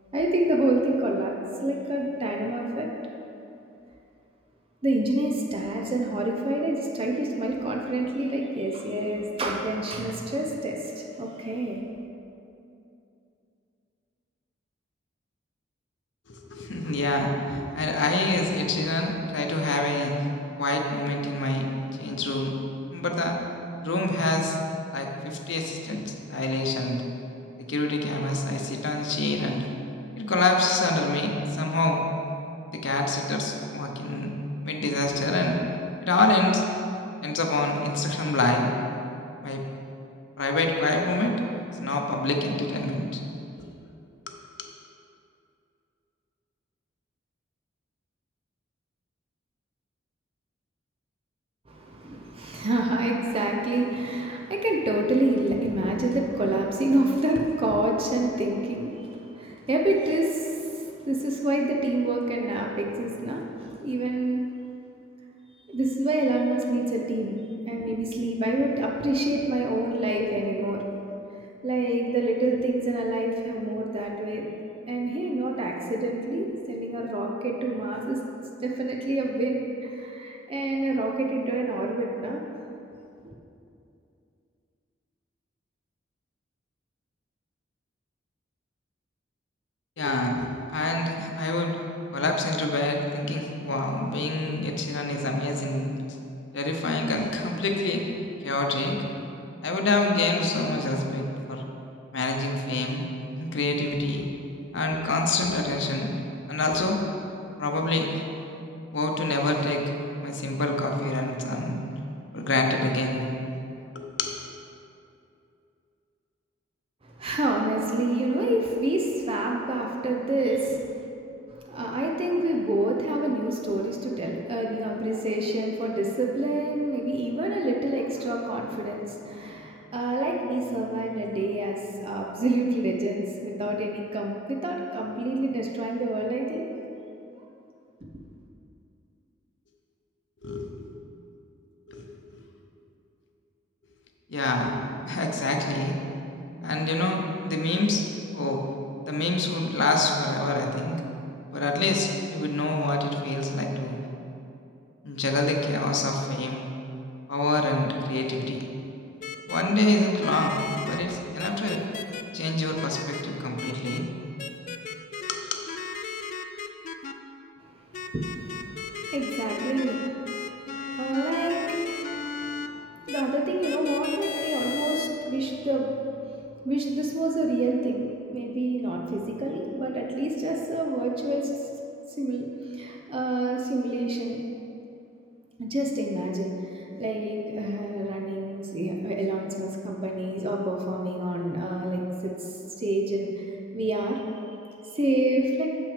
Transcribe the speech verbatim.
I think the whole thing collapsed like a dynamo effect. The engineer stares and horrified. I just try to smile confidently, like, yes, yes, the intentional stress test. Okay. Yeah, and I, as a children, try to have a quiet moment in my change room, but the room has like fifty assistants, stylish and security cameras. I sit on a chair and it collapses under me. Somehow, the cat sitters walk in mid disaster, and it all ends ends up on Instagram Live. My private quiet moment is now public entertainment. Exactly. I can totally il- imagine that collapsing of the couch and thinking, yeah, but this, this is why the teamwork and nap exists now. Even this is why Elon Musk needs a team and maybe sleep. I would appreciate my own life anymore. Like the little things in a life have more that way. And hey, not accidentally sending a rocket to Mars is definitely a win. And a rocket into an orbit, na? Yeah, and I would collapse into bed thinking, wow, being a Chiran is amazing, but terrifying and completely chaotic. I would have gained so much respect for managing fame, creativity, and constant attention, and also probably vow to never take my simple coffee runs on for granted again. Honestly, you know, if we swap after this, uh, I think we both have a new stories to tell, a new appreciation for discipline, maybe even a little extra confidence. Uh, like we survived a day as absolute legends without any com- without completely destroying the world. I think. Yeah, exactly. And you know, the memes, oh, the memes would last forever, I think. But at least we would know what it feels like to juggle the chaos of fame, power, and creativity. One day isn't long, but it's enough to change your perspective completely. Exactly. Uh, like the other thing, you know what? Like I almost wish the wish this was a real thing. Maybe not physically, but at least as a virtual s- simul- uh, simulation. Just imagine, like uh, running say, Elon Musk companies or performing on uh, like sits stage in V R. Safe, like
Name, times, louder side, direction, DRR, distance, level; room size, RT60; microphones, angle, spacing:
voice 1, 0.1-1.4 1.6-2.9 4.8-11.8 51.7-64.4 65.7-67.4 67.7-70.8 71.6-74.6 74.9-78.2 78.6-82.4 83.2-83.3 117.0-121.0 121.5-136.7 138.0-138.1 168.1-168.5 169.1-170.0 171.0-171.6 172.9-175.9 176.6-181.5 182.2-182.5 182.7-184.4 185.6-192.3 192.8-193.5 193.7-194.2 194.9-195.7, right 1 dB, 30° right, 1 dB, 0.6 m, -27 dB
voice 2, 16.3-20.1 20.6-22.5 22.9-23.4 23.8-24.6 24.9-27.0 27.7-29.6 30.2-32.0 32.7-34.3 34.6-35.6 36.0-36.7 37.2-38.7 39.4-39.6 40.4-41.4 41.8-43.2 43.6-43.7 44.3-44.4 90.0-91.8 92.1-95.9 96.5-98.0 98.4-99.0 99.6-101.6 102.1-103.0 103.4-104.4 104.7-106.1 106.5-107.0 107.6-108.2 108.9-109.8 110.2-111.8 112.3-113.3 113.9-114.3 140.4-140.8 141.9-142.4 144.3-144.8 145.1-146.0 146.6-148.1 148.3-148.6 149.0-151.0 151.5-154.0 155.0-156.6 157.3-158.6 159.5-161.8 162.3-164.0 165.3-165.6, left 2 dB, 70° left, 3 dB, 0.8 m, -26 dB
sound 1, 159.2-159.6 160.2-161.0 161.4-162.2 162.7-163.2 163.6-164.0 164.4-165.4 165.7-167.1 167.9-172.7 173.1-173.2 173.6-175.1, left 6 dB, 45° left, 0.4 m, -35 dB
7.1 x 6.0 x 5.1 m, 2.7 s
head